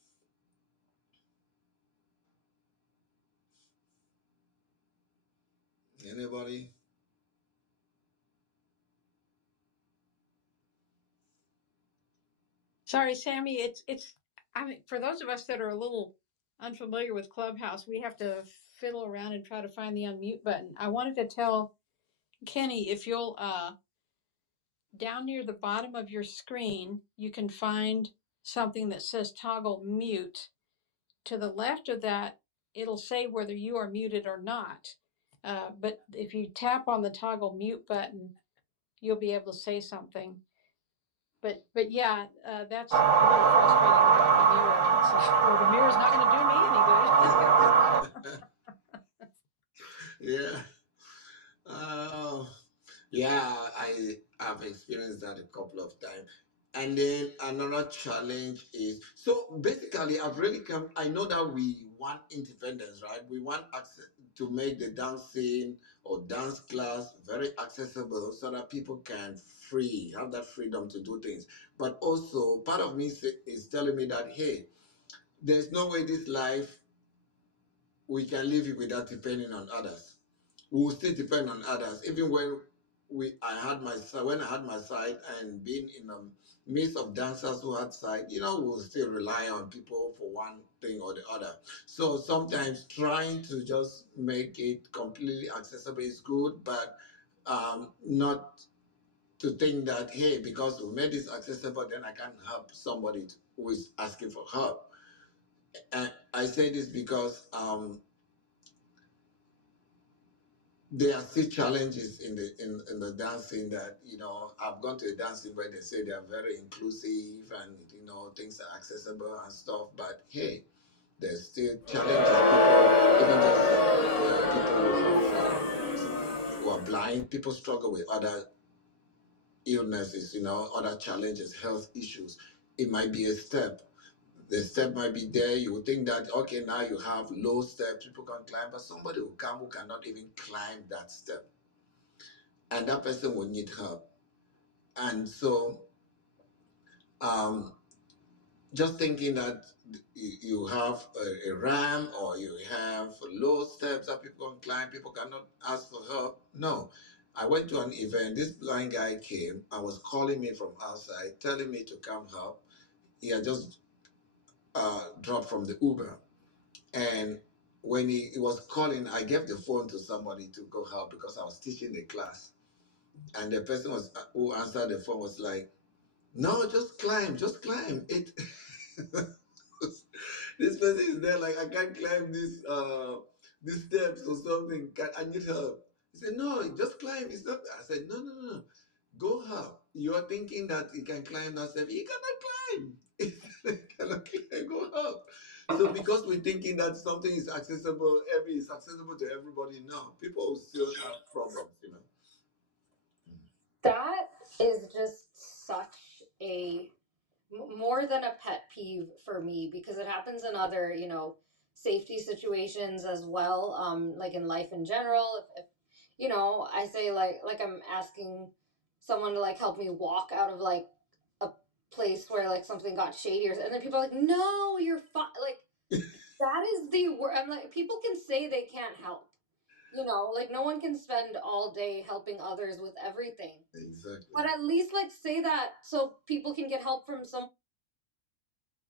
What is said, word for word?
Anybody? Sorry, Sammy. It's it's. I mean, for those of us that are a little unfamiliar with Clubhouse, we have to fiddle around and try to find the unmute button. I wanted to tell Kenny, if you'll uh, down near the bottom of your screen, you can find something that says toggle mute. To the left of that, it'll say whether you are muted or not. Uh, but if you tap on the toggle mute button, you'll be able to say something. But but yeah, uh, that's a little frustrating about the mirror. So, well, the mirror's not going to do me any good. Yeah. Uh, yeah, I have experienced that a couple of times. And then another challenge is, so basically I've really come, I know that we want independence, right? We want access to make the dancing or dance class very accessible so that people can free, have that freedom to do things. But also part of me is telling me that, hey, there's no way this life we can live it without depending on others. We will still depend on others, even when We, I had my when I had my side and being in the midst of dancers who had side, you know, we'll still rely on people for one thing or the other. So sometimes trying to just make it completely accessible is good, but um, not to think that, hey, because we made this accessible, then I can help somebody who is asking for help. And I say this because um, there are still challenges in the in, in the dancing that, you know, I've gone to a dancing where they say they are very inclusive and, you know, things are accessible and stuff, but hey, there's still challenges. People, even just uh, people who are, who are blind, people struggle with other illnesses, you know, other challenges, health issues. It might be a step. The step might be there. You would think that, okay, now you have low steps, people can climb, but somebody will come who cannot even climb that step. And that person will need help. And so um, just thinking that you have a, a ramp or you have low steps that people can climb, people cannot ask for help. No. I went to an event. This blind guy came and was calling me from outside, telling me to come help. He had just Uh, dropped from the Uber, and when he, he was calling, I gave the phone to somebody to go help because I was teaching the class, and the person was who answered the phone was like, "No, just climb, just climb it." This person is there like, "I can't climb this uh these steps or something. Can, I need help." He said, "No, just climb. It's not." I said, "No, no, no, go help. You are thinking that you can climb that step. You cannot climb." Cannot go up. So because we're thinking that something is accessible, every is accessible to everybody, no, people will still have problems, you know. That is just such a more than a pet peeve for me, because it happens in other, you know, safety situations as well, um, like in life in general. If, if you know, I say like like I'm asking someone to like help me walk out of like place where like something got shady, or and then people are like, "No, you're fine." Like that is the word. I'm like, people can say they can't help, you know, like no one can spend all day helping others with everything. Exactly. But at least like say that so people can get help from some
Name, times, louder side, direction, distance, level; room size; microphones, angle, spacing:
voice 1, 6.0-6.7 47.2-47.7 48.0-48.4 49.8-50.7 51.0-52.6 52.9-56.4 56.7-64.1 64.4-65.7 66.0-74.6 75.4-76.8 78.1-80.1 80.7-82.6 83.1-86.3 86.7-97.2 97.5-98.6 99.4-103.3 103.6-105.2 105.9-108.0 110.9-120.6 121.2-123.8 124.2-126.1 126.5-128.5 129.7-134.1 134.4-141.4 142.2-142.4 142.7-144.1 145.0-145.9 147.2-147.8 148.7-162.8 163.2-163.7 164.7-166.2 166.9-167.4 167.8-172.5 173.1-175.7 176.3-179.3 179.7-183.3 183.6-185.8 186.1-188.6 189.1-202.0 203.3-203.4 225.9-226.3 233.7-234.2, left 4 dB, 60° left, 1.1 m, -33 dB
voice 2, 12.9-14.1 14.5-16.1 16.6-21.7 22.5-23.7 24.9-28.1 28.4-30.5 31.3-32.3 32.7-34.9 35.4-38.3 39.0-40.4 41.4-47.9, left 8 dB, 85° left, 1.1 m, -34 dB
sound 1, 42.9-48.0, right 6 dB, 70° right, 1.0 m, -22 dB
Crowd, 121.9-126.9, left 2 dB, 40° left, 0.5 m, -24 dB
voice 3, 200.7-201.1 203.8-206.9 207.5-211.3 211.8-215.5 216.0-218.5 219.1-220.8 221.4-221.5 221.9-225.6 226.4-229.2 229.9-233.6 234.3-237.4, right 1 dB, 35° right, 0.7 m, -32 dB
2.8 x 2.3 x 2.3 m
omnidirectional pair, 1.5 m